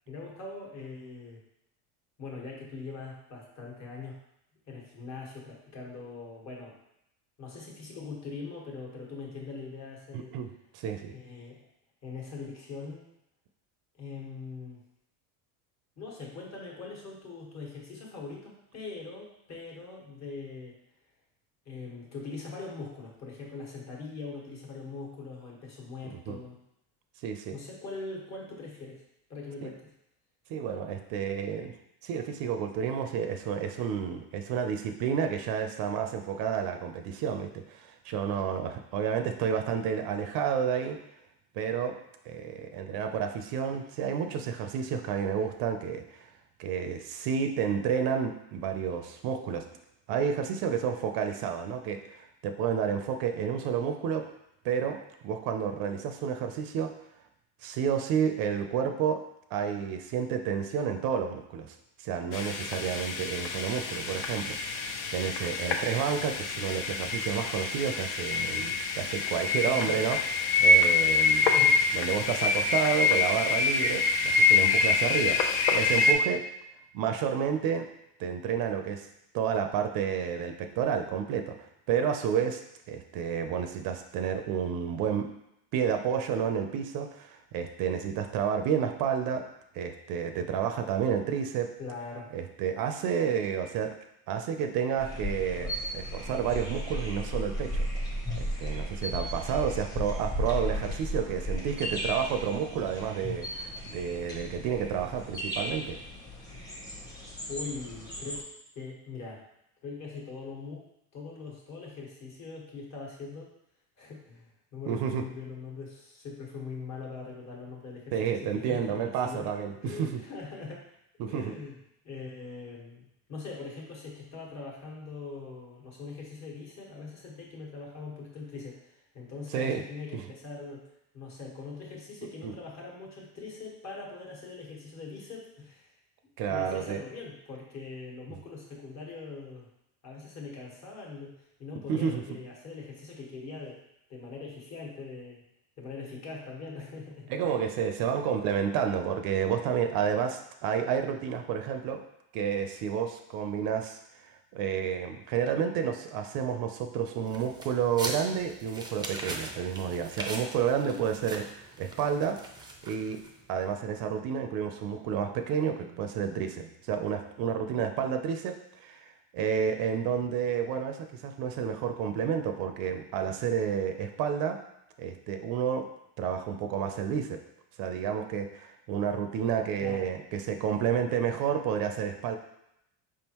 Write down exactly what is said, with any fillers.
Y me ha gustado, eh, bueno, ya que tú llevas bastante años en el gimnasio practicando, bueno, no sé si físico-culturismo, pero, pero tú me entiendes la idea, ese, Sí, sí. eh, en esa dirección. em, no sé, cuéntame cuáles son tus tus ejercicios favoritos, pero, pero de, em, que utiliza varios músculos. Por ejemplo, la sentadilla uno utiliza varios músculos, o el peso Ujú. muerto. Sí, No sí. sé cuál, cuál tú prefieres, para que me Sí, cuentes. sí, bueno, este, sí, el físico-culturismo sí, es, un- es, un- es una disciplina que ya está más enfocada a la competición, ¿viste? Yo no, obviamente estoy bastante alejado de ahí, pero eh, entrenar por afición, sí, hay muchos ejercicios que a mí me gustan que, que sí te entrenan varios músculos. Hay ejercicios que son focalizados, ¿no? Que te pueden dar enfoque en un solo músculo, pero vos cuando realizás un ejercicio sí o sí, el cuerpo ahí siente tensión en todos los músculos. O sea, no necesariamente en un solo músculo. Por ejemplo, tenés eh, el press banca, que es uno de los ejercicios más conocidos que hace, que hace cualquier hombre, ¿no? Eh, donde vos estás acostado con la barra libre, haces un empuje hacia arriba. Ese empuje mayormente te entrena lo que es toda la parte del pectoral completo. Pero a su vez, este, vos necesitas tener un buen pie de apoyo, ¿no? En el piso, este, necesitas trabar bien la espalda, este, te trabaja también el tríceps, Claro. este, hace, o sea, hace que tengas que esforzar varios músculos y no solo el pecho. Este, no sé si te ha pasado, si has, pro- has probado un ejercicio que sentís que te trabaja otro músculo, además de, de- del que tiene que trabajar principalmente. Uy, creo que, mira, creo que casi todos los, mu- todos los, todos los ejercicios que yo estaba haciendo, no me recuerdo muy bien los nombres, siempre fui muy malo para recordar los nombres del Sí, ejercicio, te así que entiendo, me pasa sí. también. Eh, no sé, por ejemplo, si es que estaba trabajando, no sé, un ejercicio de bíceps, a veces sentía que me trabajaba un poquito el tríceps. Entonces a veces Sí. tenía que empezar, no sé, con otro ejercicio que no trabajara mucho el tríceps para poder hacer el ejercicio de bíceps y así Claro, sí. hacerlo bien, porque los músculos secundarios a veces se me cansaban y, y no podía porque hacer el ejercicio que quería de, de manera eficiente, de, de manera eficaz también. Es como que se, se van complementando, porque vos también, además, hay, hay rutinas, por ejemplo, que si vos combinás, eh, generalmente nos hacemos nosotros un músculo grande y un músculo pequeño el mismo día. O sea, un músculo grande puede ser espalda y además en esa rutina incluimos un músculo más pequeño que puede ser el tríceps. O sea, una, una rutina de espalda-tríceps eh, en donde, bueno, eso quizás no es el mejor complemento porque al hacer eh, espalda, este, uno trabaja un poco más el bíceps. O sea, digamos que una rutina Claro. que, que se complemente mejor podría ser espalda.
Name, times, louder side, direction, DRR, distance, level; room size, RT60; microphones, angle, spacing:
voice 1, 0.1-1.4 2.2-4.2 4.7-6.8 7.4-10.4 11.1-11.6 12.0-13.1 14.0-14.8 16.0-20.8 21.6-26.6 27.5-29.0 29.3-29.9 69.6-70.0 71.4-72.0 91.8-92.3 107.5-108.5 108.7-109.4 109.8-110.9 111.1-113.5 114.0-119.5 119.8-120.8 121.3-121.8 122.0-130.8 131.1-135.9 136.5-139.7 140.0-143.8 144.1-145.4 145.8-147.6 179.8-180.1, left 4 dB, 40° left, -2 dB, 1.4 m, -42 dB
voice 2, 10.1-10.5 10.7-11.1 26.0-26.4 27.2-27.6 29.6-29.7 30.5-31.7 32.0-41.0 41.5-42.0 42.3-46.2 46.6-49.6 50.1-54.3 54.6-55.0 55.2-56.9 57.6-59.2 59.5-70.2 70.6-71.5 71.9-75.4 75.7-76.4 76.9-77.9 78.2-79.1 79.3-82.6 82.9-85.3 85.7-89.5 89.7-91.7 92.3-93.9 94.3-97.9 98.4-106.0 114.9-115.3 118.1-120.2 121.2-121.5 129.5-129.8 130.1-130.3 132.4-132.5 136.4-137.0 141.9-142.2 147.3-152.0 152.3-161.5 161.8-162.4 162.8-163.2 163.5-174.6 175.0-175.9 176.2-177.4 177.8-182.4, right 8 dB, 60° right, 6 dB, 0.5 m, -30 dB
sound 1, 62.3-76.1, left 4 dB, 65° left, 0.7 m, -26 dB
sound 2, 95.0-108.4, equal, 10° left, 0.9 m, -35 dB
sound 3, 157.3-163.5, right 2 dB, 10° right, 0.5 m, -40 dB
4.9 x 3.5 x 2.9 m, 0.80 s
supercardioid pair, 115°, 41 cm